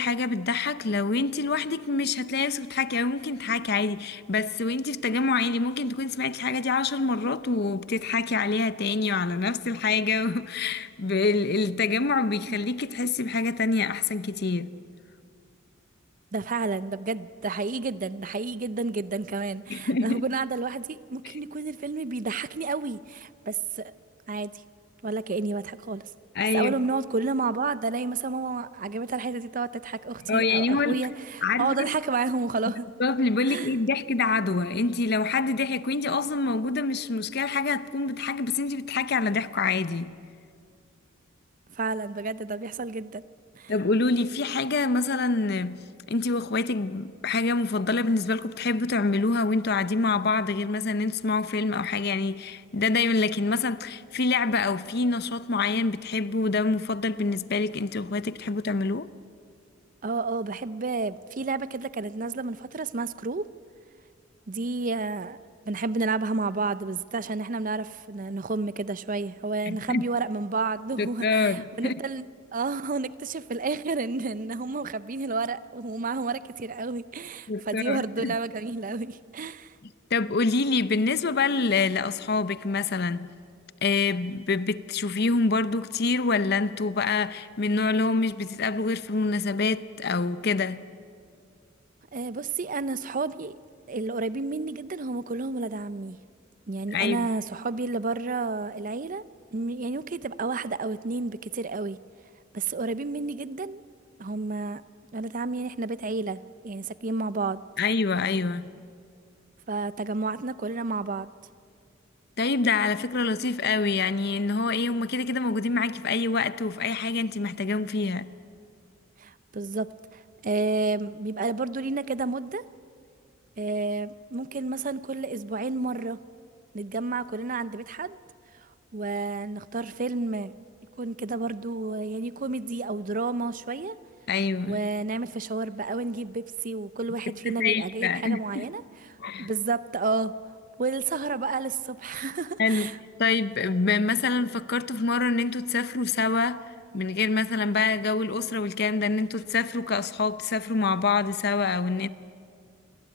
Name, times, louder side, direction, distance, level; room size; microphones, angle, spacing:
voice 1, 0.0-14.7 19.7-20.2 21.2-21.3 26.4-26.7 30.3-31.0 31.4-31.9 33.0-40.1 43.7-45.8 46.1-59.1 69.7-70.0 71.0-71.9 77.5-78.3 80.1-83.3 83.8-90.9 96.9-97.3 107.8-108.7 112.4-118.3 134.3-134.8 137.3-138.7 139.2-139.5 142.6-142.9 143.2-146.6 146.9-152.1, left 4 dB, 55° left, 0.7 m, -26 dB
voice 2, 16.3-23.9 24.3-24.5 25.0-26.0 26.5-32.9 33.5-33.7 41.8-43.2 43.5-43.7 60.0-63.5 64.5-65.4 65.7-72.3 72.5-79.7 92.1-93.5 93.9-96.2 96.7-99.2 99.5-102.0 102.5-103.8 104.2-104.8 105.1-107.6 109.7-111.3 119.2-122.6 123.6-126.2 126.7-128.2 128.9-130.5 131.0-134.0 134.6-140.3 140.8-143.0, right 3 dB, 40° right, 0.6 m, -30 dB
29.0 x 22.0 x 9.2 m
head